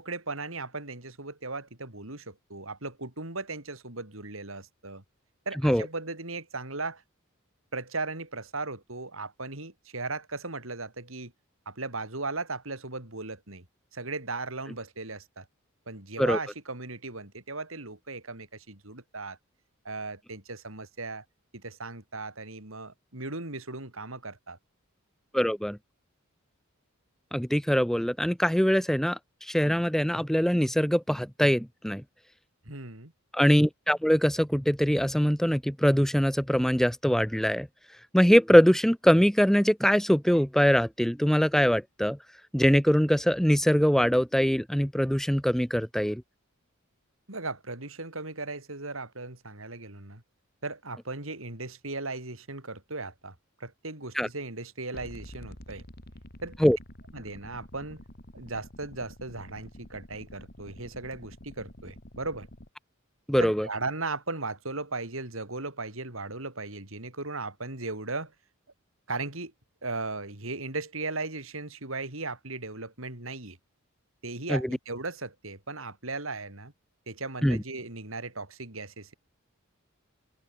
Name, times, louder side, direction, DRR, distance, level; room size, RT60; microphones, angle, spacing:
voice 1, 0.0-5.0 5.4-7.0 7.7-11.3 11.6-13.6 13.9-15.5 15.9-19.4 19.8-21.2 21.5-24.6 32.6-33.1 47.3-50.2 50.6-53.3 53.6-55.8 56.4-56.5 57.1-58.0 58.3-62.5 63.4-68.3 69.1-69.5 69.8-73.6 74.2-76.7 77.1-79.1, right 3 dB, 70° right, 4.9 m, -37 dB
voice 2, 25.3-25.8 27.3-32.0 33.3-37.7 38.1-42.2 42.5-46.2 54.1-54.3 56.6-56.8 63.3-63.7 74.5-74.6 77.4-77.6, equal, ahead, 0.8 m, -23 dB
sound 1, 54.9-62.7, equal, 50° left, 6.5 m, -48 dB
open air
head